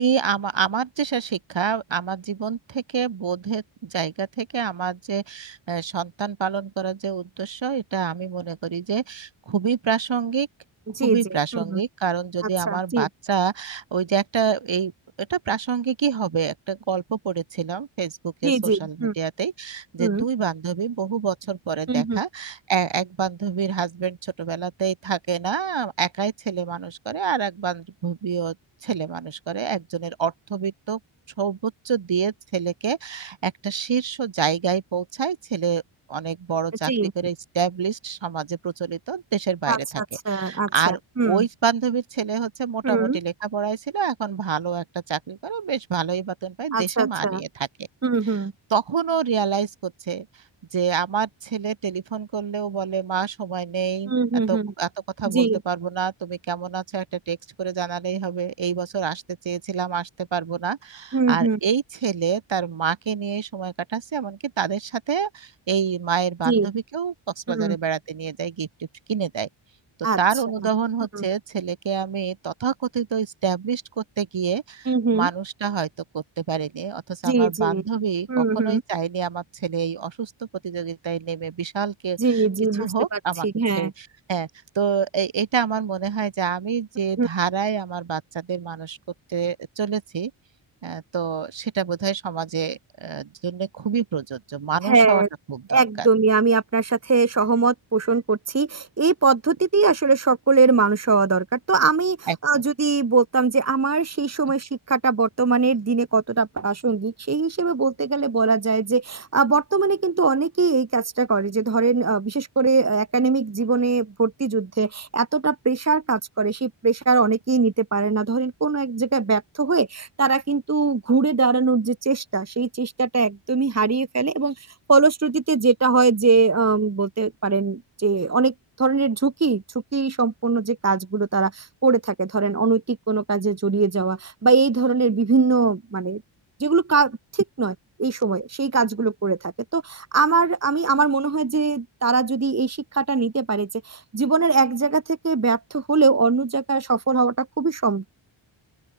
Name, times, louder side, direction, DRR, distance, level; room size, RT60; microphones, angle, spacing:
voice 1, 0.0-10.5 11.0-14.9 15.2-28.5 28.8-31.0 31.4-35.8 36.1-39.8 40.3-47.7 48.2-48.4 48.7-50.3 50.7-54.1 54.5-54.9 55.2-68.7 69.1-69.5 70.0-75.9 76.1-82.4 82.8-84.5 84.7-89.0 89.3-90.3 90.8-95.2 95.5-96.1 102.3-102.4, right 7 dB, 60° right, 5.0 m, -26 dB
voice 2, 12.4-13.1 18.4-19.1 20.0-20.2 21.9-22.2 36.9-37.1 39.7-41.4 42.8-43.2 46.7-47.4 48.0-48.5 54.1-54.7 55.3-55.6 61.1-61.6 66.5-66.7 67.5-67.8 70.0-70.2 71.1-71.3 74.9-75.3 77.2-77.8 78.3-78.8 82.2-83.9 87.2-87.3 94.8-95.3 95.7-129.6 129.9-136.2 136.6-148.1, right 4 dB, 30° right, 2.4 m, -21 dB
open air
wide cardioid pair, 110°, 50 cm